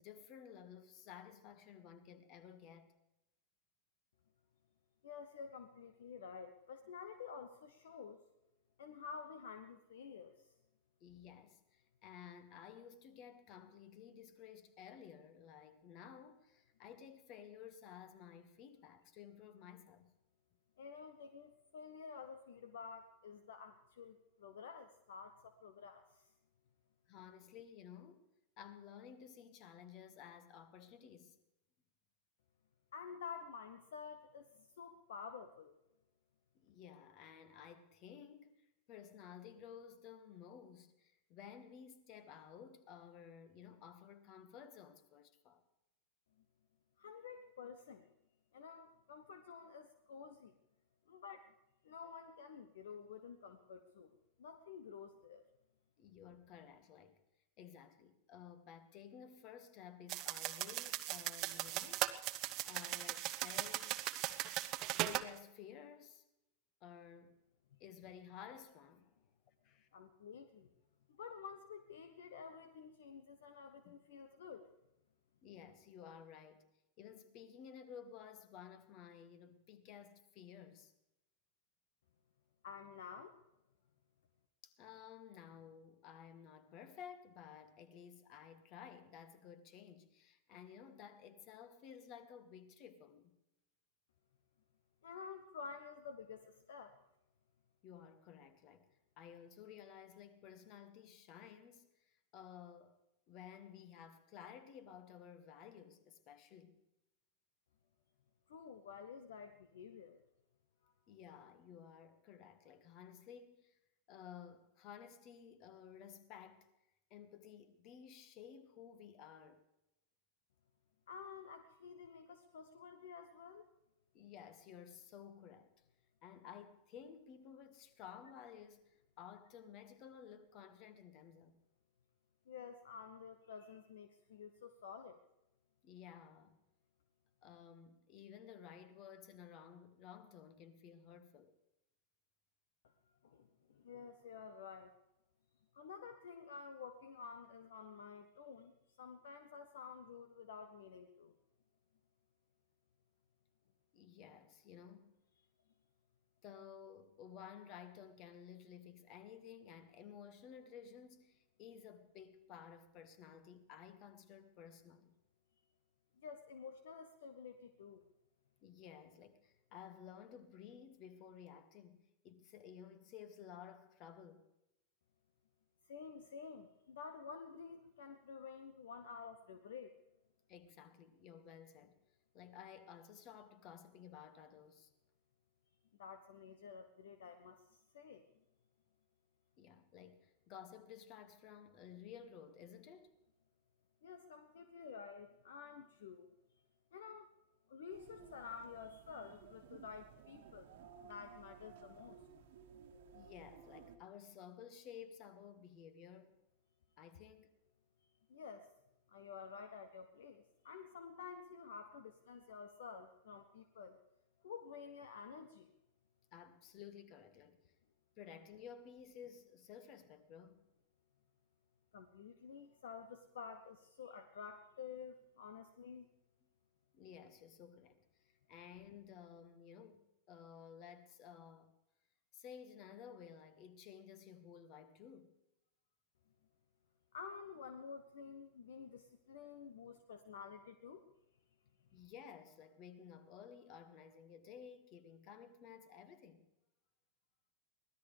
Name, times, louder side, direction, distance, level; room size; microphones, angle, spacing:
voice 1, 0.0-2.9 11.0-20.1 27.1-28.2 28.6-31.4 36.5-45.6 56.0-57.2 57.6-62.1 62.6-64.0 64.9-66.2 66.8-67.4 67.8-69.1 69.6-69.9 73.8-73.9 75.4-76.7 77.0-80.9 84.6-93.4 97.8-98.9 99.2-103.0 103.3-106.8 111.1-113.8 114.1-116.7 117.1-119.6 124.1-125.7 126.2-131.6 135.8-136.6 137.4-141.6 153.9-155.1 156.4-165.1 168.6-174.4 180.5-181.9 182.3-184.9 189.6-193.2 203.1-206.4 207.0-207.5 216.3-217.6 218.2-220.6 226.9-228.0 228.5-231.7 232.3-235.3 241.9-246.5, left 8 dB, 40° left, 1.6 m, -55 dB
voice 2, 5.0-8.2 8.8-10.5 20.8-26.3 32.9-35.8 47.0-48.1 48.5-50.5 51.1-51.5 51.8-55.4 67.7-67.8 69.9-70.7 71.1-74.7 82.6-83.4 95.0-97.0 108.5-110.2 110.8-110.9 121.1-123.6 132.5-135.2 143.2-144.9 145.7-151.3 166.2-168.1 175.9-180.0 186.0-188.2 194.0-196.3 196.9-197.3 197.7-200.7 201.0-202.2 208.3-208.7 209.1-214.0 214.4-215.7 221.9-226.1 237.1-241.0 241.9-242.0, left 6 dB, 60° left, 0.9 m, -51 dB
sound 1, 60.1-65.3, right 15 dB, 40° right, 0.7 m, -39 dB
sound 2, 197.9-204.0, right 6 dB, 55° right, 1.4 m, -58 dB
24.0 x 18.0 x 3.4 m
figure-of-eight pair, 90°, 0 cm